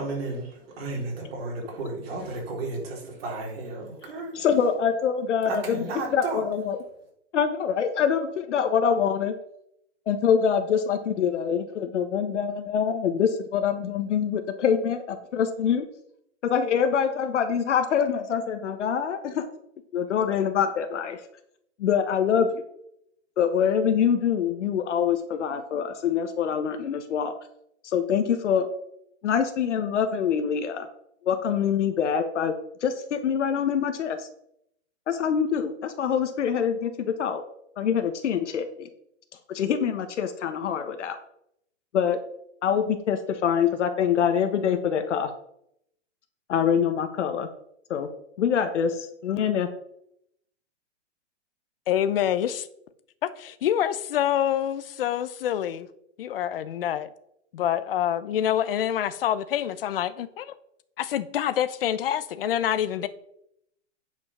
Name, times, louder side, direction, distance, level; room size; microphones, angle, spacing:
voice 1, 0.0-4.6 5.4-6.4, right 2 dB, 50° right, 4.2 m, -33 dB
voice 2, 4.3-5.8 6.1-6.8 7.3-9.3 10.1-15.9 16.4-19.4 19.9-21.2 21.8-22.6 23.4-27.3 27.8-28.7 29.2-30.9 31.2-32.5 32.8-34.3 35.1-37.4 37.8-38.9 39.5-41.2 41.9-42.2 42.6-45.3 46.5-47.5 47.9-48.1 48.4-49.7, left 7 dB, 70° left, 1.2 m, -25 dB
voice 3, 51.9-52.7 53.4-55.9 56.2-57.1 57.5-60.5 61.0-63.1, left 10 dB, 50° left, 0.8 m, -26 dB
9.2 x 5.5 x 5.9 m
hypercardioid pair, 165°, 37 cm